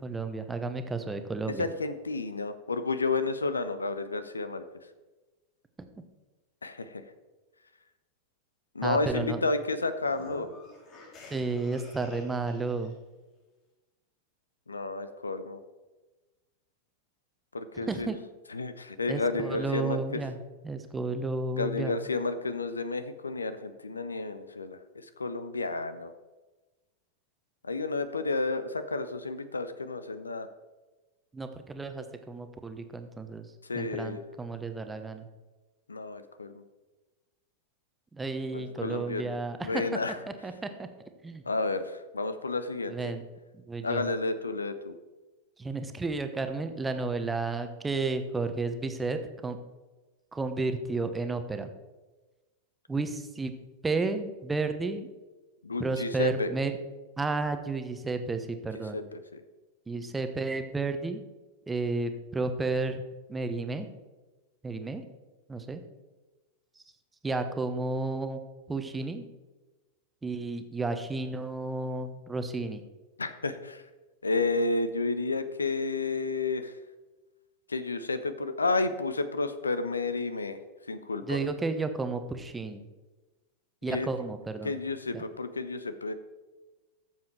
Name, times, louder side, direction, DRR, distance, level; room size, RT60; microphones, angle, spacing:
voice 1, 0.0-1.7 8.8-9.4 11.3-12.9 17.9-18.2 19.1-21.9 31.3-33.5 33.7-35.3 38.1-39.8 40.4-40.9 41.2-41.4 42.9-43.2 43.5-44.0 45.6-49.6 50.3-51.7 52.9-53.5 53.8-55.1 55.8-56.8 57.2-59.0 59.9-61.2 61.7-63.0 63.3-63.9 64.6-65.0 65.5-65.8 67.2-68.4 68.7-69.2 70.2-72.8 81.3-82.8 83.8-84.7 85.1-85.2, right 3 dB, 10° right, 8 dB, 1.1 m, -32 dB
voice 2, 1.6-4.6 6.6-7.0 8.7-10.5 14.7-15.6 17.5-18.1 18.5-20.0 21.5-26.1 27.6-30.5 33.7-34.2 35.9-36.6 38.5-39.4 39.6-40.2 41.5-43.1 43.8-45.0 55.6-56.5 58.9-59.4 73.2-73.8 74.2-76.7 77.7-80.6 80.9-81.4 83.8-84.1 84.6-86.1, left 3 dB, 75° left, 12 dB, 0.8 m, -31 dB
mocking demon laugh growl, 9.9-12.9, left 3 dB, 35° left, 4.0 m, -50 dB
14.5 x 7.5 x 4.5 m, 1.2 s
figure-of-eight pair, 90°, 0 cm